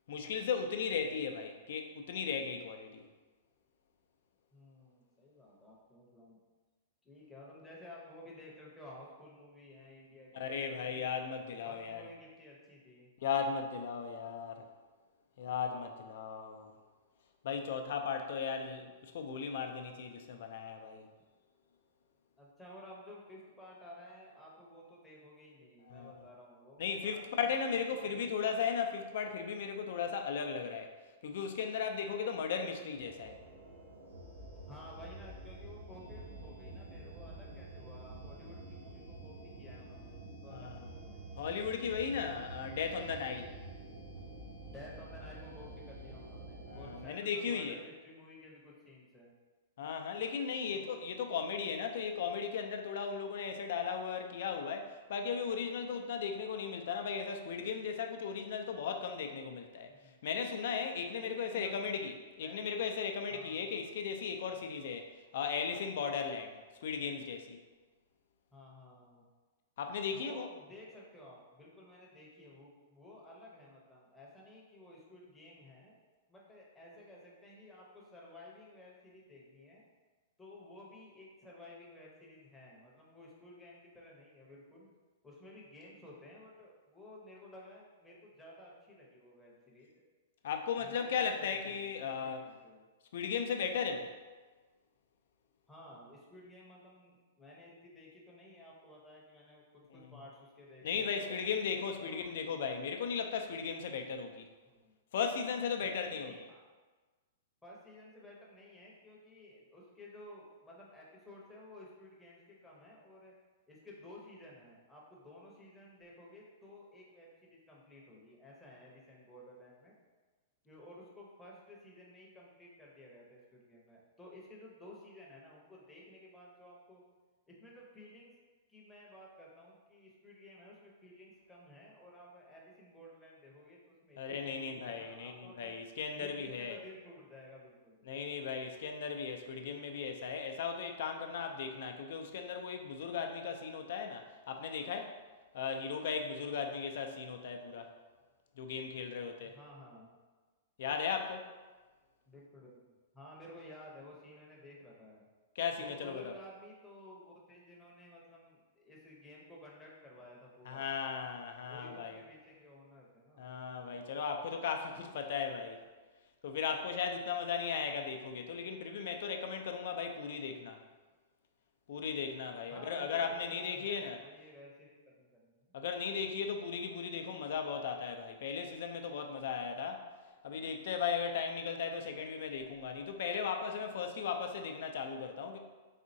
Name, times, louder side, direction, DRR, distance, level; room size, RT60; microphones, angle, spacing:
voice 1, 0.1-3.0 10.3-12.0 13.2-14.7 15.4-16.7 17.4-21.1 25.9-26.1 26.8-30.9 31.2-33.4 40.5-40.8 41.4-43.5 46.7-47.8 49.8-59.9 60.2-67.6 69.8-70.5 90.4-92.4 93.1-94.1 99.9-100.2 100.8-104.5 105.1-106.3 134.2-136.8 138.1-145.1 145.5-147.9 148.6-149.6 150.8-151.5 155.6-156.3 160.7-162.2 163.4-165.8 166.4-170.8 171.9-174.2 175.7-180.0 180.4-185.6, left 6 dB, 60° left, 5 dB, 0.4 m, -36 dB
voice 2, 4.5-6.4 7.0-11.1 11.6-13.1 22.4-27.6 28.1-28.5 34.7-41.5 44.6-49.3 50.7-51.0 59.8-60.3 61.2-62.0 62.4-62.9 63.3-63.7 68.5-69.3 70.1-76.0 76.3-79.8 80.4-84.9 85.2-90.0 90.7-92.9 95.7-101.5 102.0-102.4 104.7-104.9 105.8-106.6 107.6-113.3 113.7-120.0 120.6-127.0 127.5-128.3 128.7-135.8 136.1-138.1 149.4-150.2 152.3-155.3 155.8-160.9 161.6-163.4 172.7-175.6, left 1 dB, 5° left, -4 dB, 0.7 m, -54 dB
sound 1, 33.0-47.1, right 2 dB, 80° right, 1.1 m, -48 dB
4.1 x 3.6 x 2.6 m, 1.3 s
hypercardioid pair, 160°, 0 cm